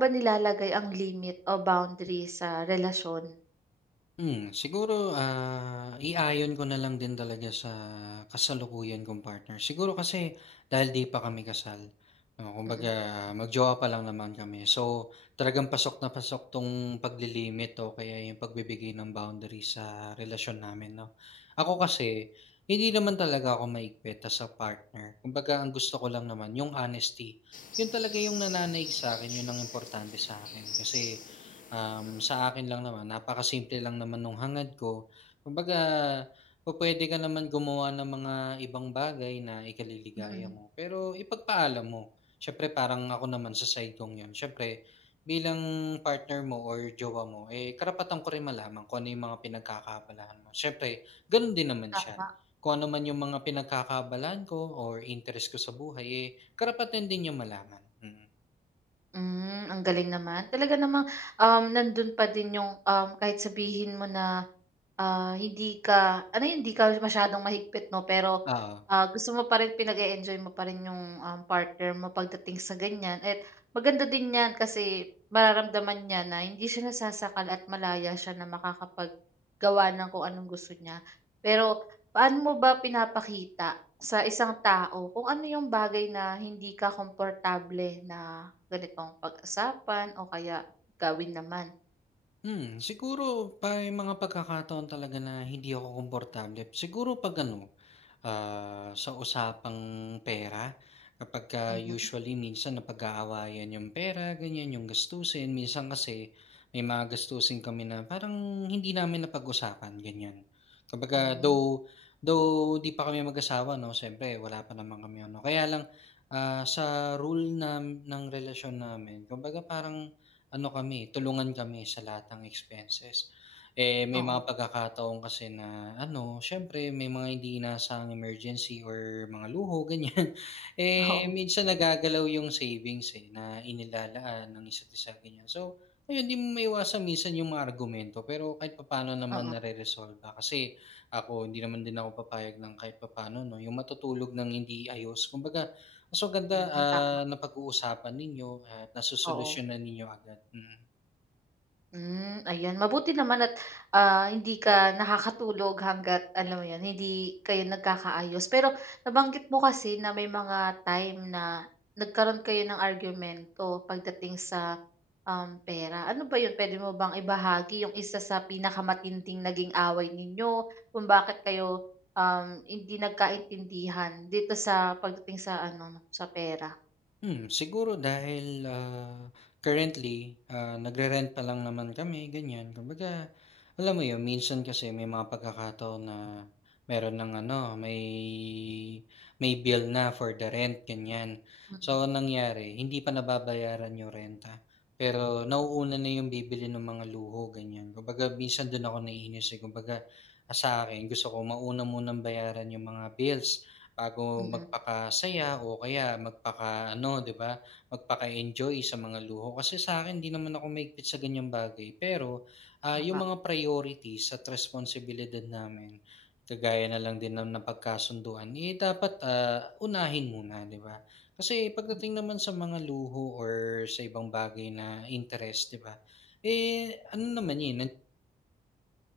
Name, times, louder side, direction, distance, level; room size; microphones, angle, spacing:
voice 1, 0.0-3.3 12.8-12.9 40.2-40.5 51.9-52.3 59.1-64.4 65.0-68.4 68.9-75.0 75.3-79.1 79.6-81.1 81.4-81.7 82.1-83.7 84.0-90.6 91.0-91.7 101.7-101.9 124.1-124.4 131.0-131.3 139.3-139.5 146.9-147.0 149.3-149.5 151.9-161.7 162.0-164.8 165.3-170.6 170.9-171.8 172.2-176.0 176.3-176.8 191.7-191.8 204.4-204.7 213.1-213.2, right 2 dB, 15° right, 0.9 m, -29 dB
voice 2, 4.2-11.9 12.4-42.1 42.4-52.2 52.6-58.3 68.5-68.8 92.4-110.4 110.7-135.7 136.1-150.8 177.2-186.5 186.9-194.6 195.0-207.8 208.1-227.9, left 6 dB, 40° left, 0.5 m, -33 dB
sound 1, 27.5-32.5, left 7 dB, 55° left, 0.9 m, -39 dB
11.0 x 7.4 x 4.2 m
wide cardioid pair, 155°, 16 cm